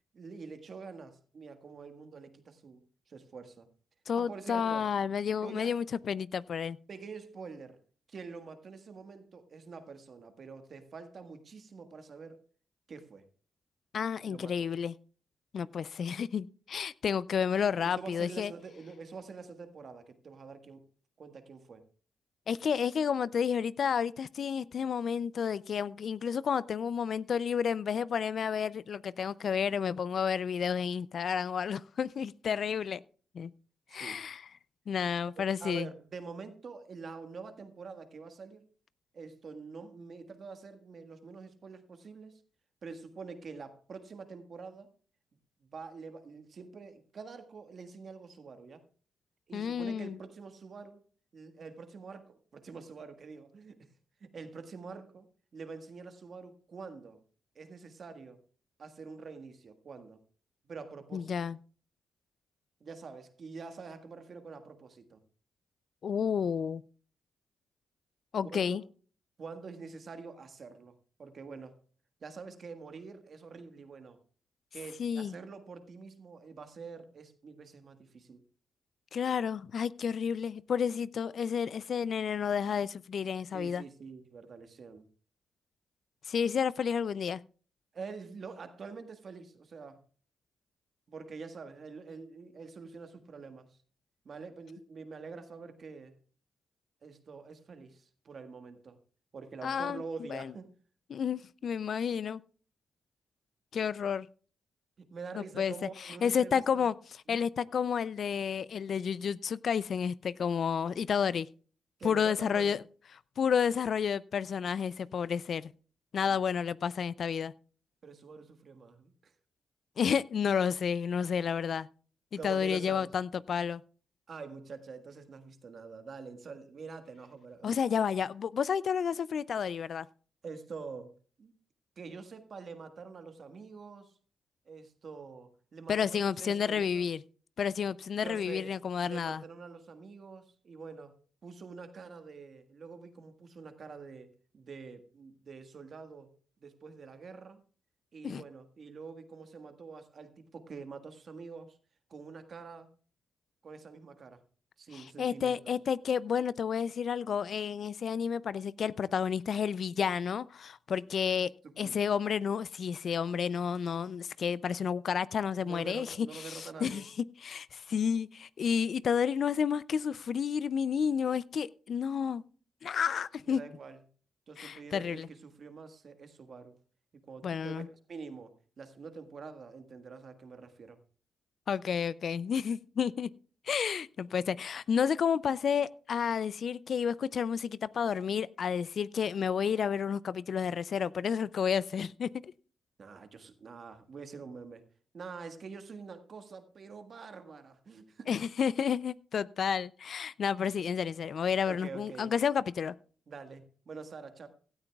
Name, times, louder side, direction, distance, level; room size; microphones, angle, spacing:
voice 1, 0.1-3.7 4.1-4.8 5.4-5.8 6.9-7.8 8.1-12.4 12.9-13.3 14.2-14.7 17.8-20.8 21.2-21.9 33.9-34.2 35.4-38.7 39.1-42.4 42.8-44.9 45.6-48.8 49.5-51.0 51.3-53.9 54.2-55.3 55.5-57.2 57.5-58.4 58.8-60.2 60.6-61.4 62.8-65.2 68.4-68.8 69.4-71.8 72.2-74.2 74.7-78.4 83.5-85.1 87.9-90.0 91.1-93.8 94.2-96.1 97.0-99.0 99.3-100.7 105.0-106.9 107.3-107.5 112.0-112.7 116.2-116.4 118.0-119.3 122.3-123.1 124.3-127.7 130.4-131.5 132.0-134.1 134.7-137.1 138.2-138.7 139.0-141.2 141.4-144.3 144.5-146.3 146.6-147.6 148.1-151.8 152.1-152.9 153.6-154.4 154.8-155.7 161.8-162.1 165.6-167.0 173.4-174.0 174.5-176.8 177.3-181.0 193.0-194.8 195.1-198.3 201.6-202.3 203.3-204.5, right 4 dB, 60° right, 1.6 m, -46 dB
voice 2, 4.1-6.8 13.9-14.9 15.5-18.5 22.5-33.0 33.3-33.5 33.9-34.4 34.9-35.9 49.5-50.2 61.1-61.6 66.0-66.8 68.3-68.8 75.0-75.3 79.1-83.8 86.3-87.4 99.6-100.0 100.3-100.5 101.1-102.4 103.7-104.3 105.4-106.9 107.3-111.5 112.0-112.8 113.4-115.7 116.1-117.5 120.0-121.9 122.4-123.8 127.6-130.1 135.9-137.2 137.6-139.4 148.2-148.4 154.9-161.5 161.8-167.1 167.4-172.4 172.8-173.6 174.6-175.3 177.4-177.9 181.7-183.3 183.7-192.3 198.3-202.9, left 7 dB, 65° left, 0.4 m, -31 dB
17.0 x 12.5 x 2.4 m
supercardioid pair, 50°, 0 cm